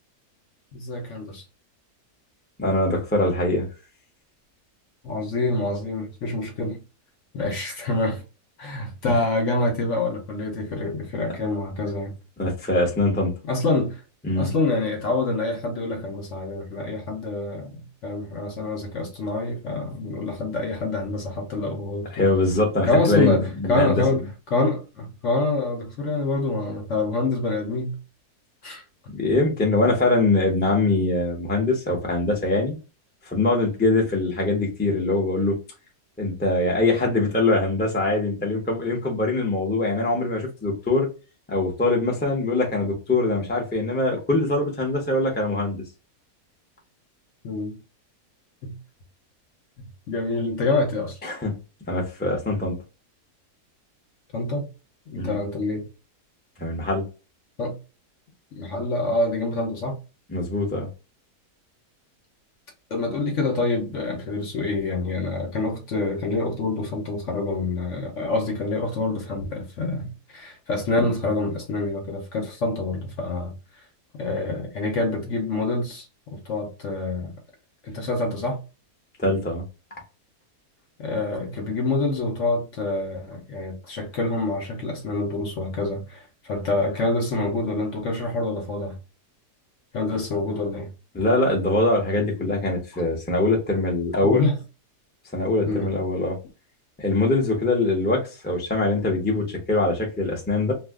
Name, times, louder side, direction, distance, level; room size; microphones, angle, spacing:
voice 1, 0.7-1.4 5.0-6.8 7.3-8.2 8.6-12.1 13.5-14.0 14.4-22.3 22.8-24.2 24.5-28.0 28.6-28.8 47.4-47.8 48.6-48.8 49.8-51.2 54.3-54.7 55.1-55.9 57.6-57.8 58.6-60.0 62.9-73.9 74.2-77.3 77.8-78.6 81.0-89.0 89.9-90.9 94.2-94.6 95.7-95.9, left 2 dB, 55° left, 1.0 m, -26 dB
voice 2, 2.6-3.7 12.4-13.3 14.2-14.5 22.1-24.0 29.1-32.7 33.3-35.6 36.2-41.1 41.5-45.8 51.2-51.5 51.9-52.7 55.2-55.4 56.6-57.0 60.3-60.9 79.2-79.6 91.1-94.5 95.3-96.4 97.0-100.7, left 2 dB, 10° left, 0.6 m, -23 dB
2.6 x 2.4 x 3.4 m
omnidirectional pair, 1.7 m